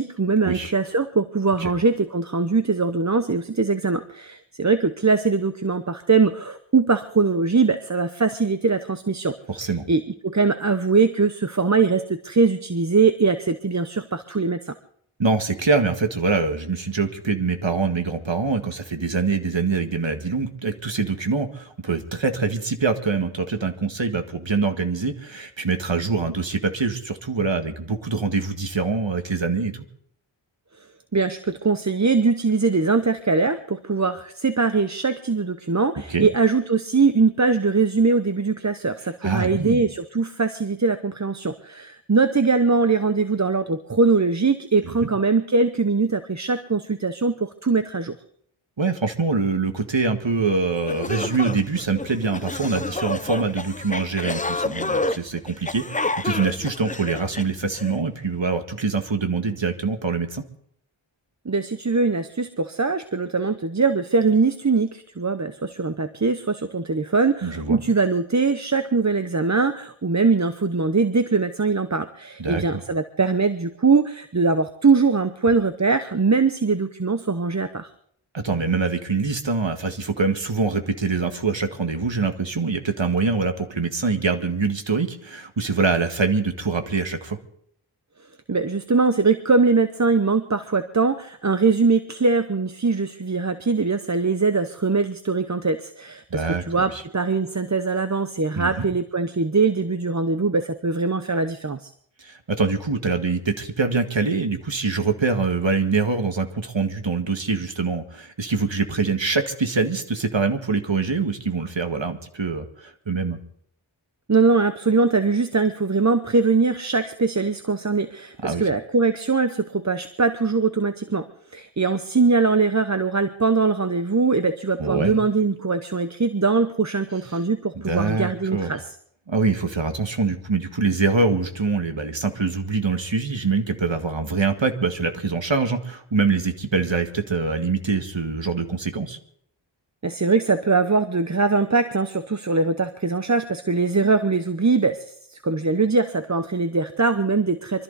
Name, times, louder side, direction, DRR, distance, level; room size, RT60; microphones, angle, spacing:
voice 1, 0.0-9.3 9.6-14.7 31.1-48.1 61.4-77.9 88.5-101.9 114.3-121.3 121.5-128.9 140.0-147.8, right 4 dB, 35° right, 10 dB, 0.8 m, -21 dB
voice 2, 9.5-9.9 15.2-29.8 36.1-36.3 39.2-39.9 44.9-45.0 48.8-60.4 67.4-67.8 72.4-72.8 78.3-87.4 96.3-97.0 98.6-98.9 102.2-113.4 118.4-118.6 124.8-125.2 127.8-128.7 129.3-139.2, right 4 dB, 70° right, 6 dB, 1.8 m, -24 dB
sound 1, 50.5-50.6 50.9-58.0, left 2 dB, 15° left, 0.6 m, -29 dB
24.0 x 13.5 x 4.1 m, 0.65 s
wide cardioid pair, 45°, 47 cm